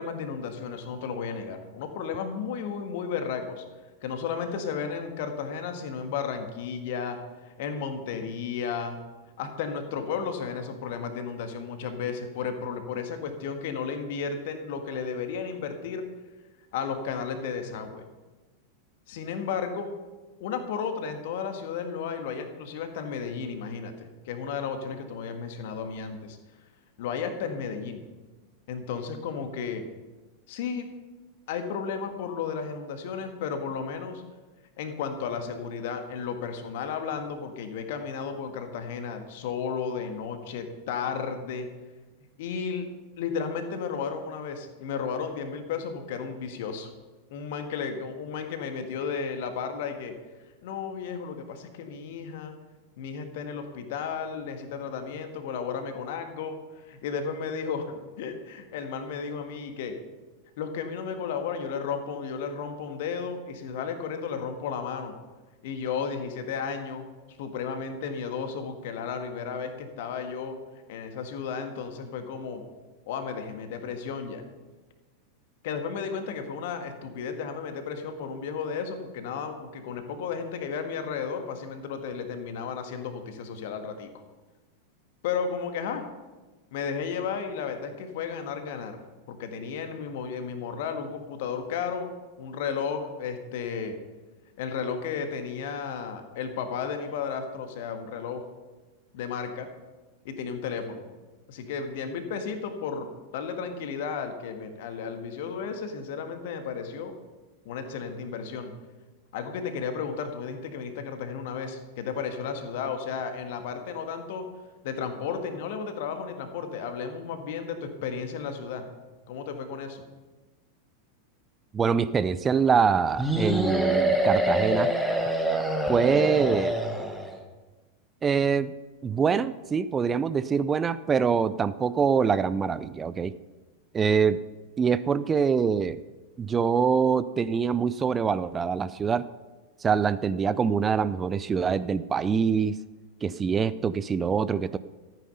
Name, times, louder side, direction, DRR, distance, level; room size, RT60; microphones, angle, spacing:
voice 1, 0.0-3.6 4.0-9.0 9.4-16.1 16.7-18.1 19.1-19.9 20.4-26.4 27.0-28.0 28.7-29.9 30.5-30.9 31.5-34.2 34.8-41.7 42.4-42.9 43.2-46.9 47.3-50.1 50.6-52.5 53.0-60.0 60.6-65.2 65.6-67.1 67.4-70.6 70.9-72.6 73.1-74.4 75.6-84.1 85.2-86.1 86.7-89.0 89.3-94.0 94.6-98.4 99.1-99.7 100.3-101.0 101.5-107.2 107.7-108.7 109.3-114.5 114.8-118.9 119.3-120.0, left 6 dB, 50° left, 7 dB, 1.6 m, -33 dB
voice 2, 121.7-124.9 125.9-126.7 128.2-128.7 129.0-133.3 133.9-134.4 134.8-136.0 136.4-139.2 139.8-142.8 143.2-144.8, right 6 dB, 20° right, 15 dB, 0.4 m, -24 dB
sound 1, 123.2-127.4, right 1 dB, ahead, 1.5 m, -25 dB
13.5 x 9.2 x 5.5 m, 1.2 s
figure-of-eight pair, 90°, 0 cm